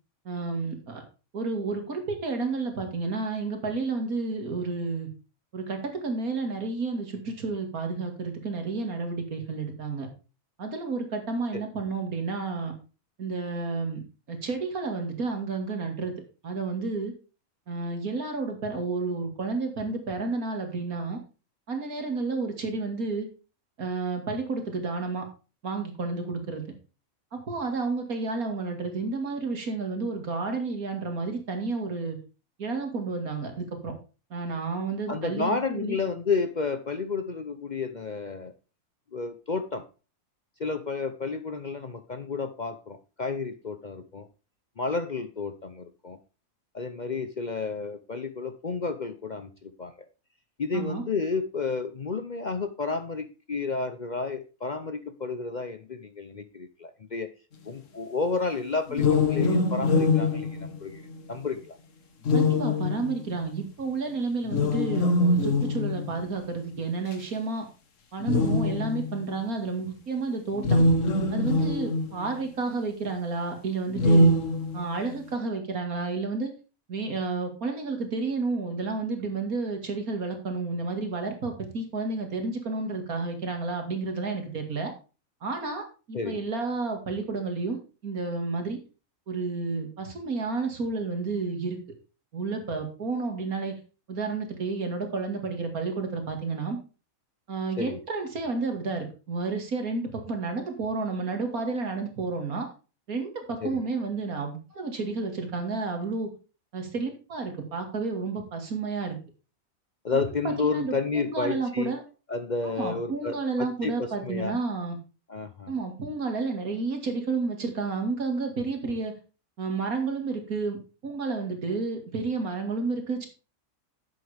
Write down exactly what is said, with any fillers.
அம் அ ஒரு ஒரு குறிப்பிட்ட இடங்கள்ல பார்த்தீங்கன்னா, எங்க பள்ளியில வந்து ஒரு ஒரு கட்டத்துக்கு மேல நெறைய அந்த சுற்றுச்சூழல் பாதுகாக்கிறதுக்கு நெறைய நடவடிக்கைகள் எடுத்தாங்க. அதுல ஒரு கட்டமா என்ன சரி. பண்ணோம் அப்டின்னா, இந்த செடிகள வந்துட்டு அங்கங்க நடுறது. அத வந்து அ எல்லாரோட பிற ஒரு ஒரு குழந்தை பிறந்து பிறந்த நாள் அப்டின்னா, அந்த நேரங்கள்ல ஒரு செடி வந்து அ பள்ளிக்கூடத்துக்கு தானமா வாங்கி கொண்டு வந்து குடுக்குறது. அப்போ அத அவங்க கையால அவங்க நடுறது. இந்த மாதிரி விஷயங்கள் வந்து ஒரு கார்டன் ஏரியான்ற மாதிரி தனியா ஒரு இடம்லாம் கொண்டு வந்தாங்க அதுக்கப்புறம். அ நான் வந்து அந்த பள்ளி பள்ளி கார்டனிங்ல வந்து இப்ப பள்ளிக்கூடத்துல இருக்கக்கூடிய அந்த அ தோட்டம், சில ப பள்ளிக்கூடங்கள்ல நம்ம கண்கூடா பார்க்குறோம். காய்கறி தோட்டம் இருக்கும். மலர்கள் தோட்டம் இருக்கும். அதே மாரி சில பள்ளிக்கூட பூங்காக்கள் கூட அமைச்சிருப்பாங்க. இதை ஆமா. வந்து இப்ப முழுமையாக பராமரிக்கிறார்களா பராமரிக்கப்படுகிறதா என்று நீங்கள் நினைக்கிறீர்களா? இன்றைய உங் ஓவரால் எல்லா பள்ளிக்கூடத்திலேயும் பராமரிக்கிறாங்கன்னு நீங்க நம்புறீங்க நம்புறீங்களா? கண்டிப்பா பராமரிக்கிறாங்க. இப்போ உள்ள நிலைமையில வந்துட்டு மு சுற்றுச்சூழல பாதுகாக்கிறதுக்கு என்னென்ன விஷயமா பண்ணணுமோ எல்லாமே பண்றாங்க. அதுல முக்கியமா இந்த தோட்டம். அது வந்து பார்வைக்காக வைக்கிறாங்களா? இல்ல வந்துட்டு அ அழகுக்காக வைக்கிறாங்களா? இல்ல வந்து வே அ குழந்தைங்களுக்கு தெரியணும். இதெல்லாம் வந்து இப்படி வந்து செடிகள் வளர்க்கணும். இந்த மாதிரி வளர்ப்ப பத்தி குழந்தைங்க தெரிஞ்சுக்கணுன்றதுக்காக வைக்கிறாங்களா? அப்படிங்கிறதெல்லாம் எனக்கு தெரியல. ஆனா, இப்ப சரி. எல்லா பள்ளிக்கூடங்கள்லயும் இந்த மாதிரி ஒரு பசுமையான சூழல் வந்து இருக்கு. உள்ள இப்ப போனோம் அப்டின்னாலே, உதாரணத்துக்கு என்னோட குழந்தை படிக்கிற பள்ளிக்கூடத்துல பார்த்தீங்கன்னா, அ சரிங்க. என்ட்ரன்ஸே வந்து அப்படிதான் இருக்கு. வரிசையா ரெண்டு பக்கம் நடந்து போறோம். நம்ம நடு பாதையில நடந்து போறோம்னா, ரெண்டு சரிங்க. பக்கமுமே வந்து ந அவ்வளவு செடிகள் வச்சிருக்காங்க. அவ்ளோ அ செழிப்பா இருக்கு. பார்க்கவே ரொம்ப பசுமையா இருக்கு. அதாவது அப்புறம் பார்த்தீங்கன்னா, தினந்தோறும் இந்த தண்ணீர் பூங்காலலாம் பாய்ச்சி, கூட அந்த ஆமா. ஒரு ப பூங்காலலாம் பச்சை கூட பசுமையா. பார்த்தீங்கன்னா ஆஹா. ஆமா. பூங்கால நெறைய செடிகளும் வச்சிருக்காங்க. அங்கங்க பெரிய பெரிய அ மரங்களும் இருக்கு. பூங்கால வந்துட்டு பெரிய மரங்களும் இருக்கு.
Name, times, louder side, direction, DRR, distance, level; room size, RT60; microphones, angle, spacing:
voice 1, 0.2-1.0 1.3-5.1 5.5-10.1 10.6-12.7 13.2-14.0 14.3-16.1 16.4-17.1 17.7-21.2 21.7-23.3 23.8-25.3 25.6-26.6 27.3-32.2 32.6-33.9 34.3-35.9 50.7-51.0 62.3-67.7 68.1-70.8 71.3-74.3 74.7-76.5 76.9-84.9 85.4-88.8 89.3-91.8 92.3-93.7 94.1-96.8 97.5-102.7 103.1-106.3 106.7-109.2 110.4-112.0 112.6-115.0 115.7-119.1 119.6-123.3, right 3 dB, 85° right, 5 dB, 2.7 m, -31 dB
voice 2, 35.1-38.5 39.1-39.9 40.6-44.3 44.8-46.2 46.7-49.9 50.6-57.3 57.6-61.0 61.3-61.8 86.1-86.4 97.8-98.0 103.6-103.8 110.0-111.9 112.3-114.6 115.3-115.8, left 4 dB, 45° left, 10 dB, 0.7 m, -31 dB
sound 1, 58.9-61.3 62.2-63.5 64.4-66.3 67.1-67.2 68.2-69.2 70.6-72.3 73.9-75.1, left 2 dB, 60° left, 1.6 m, -24 dB
10.5 x 7.9 x 3.4 m, 0.33 s
omnidirectional pair, 1.5 m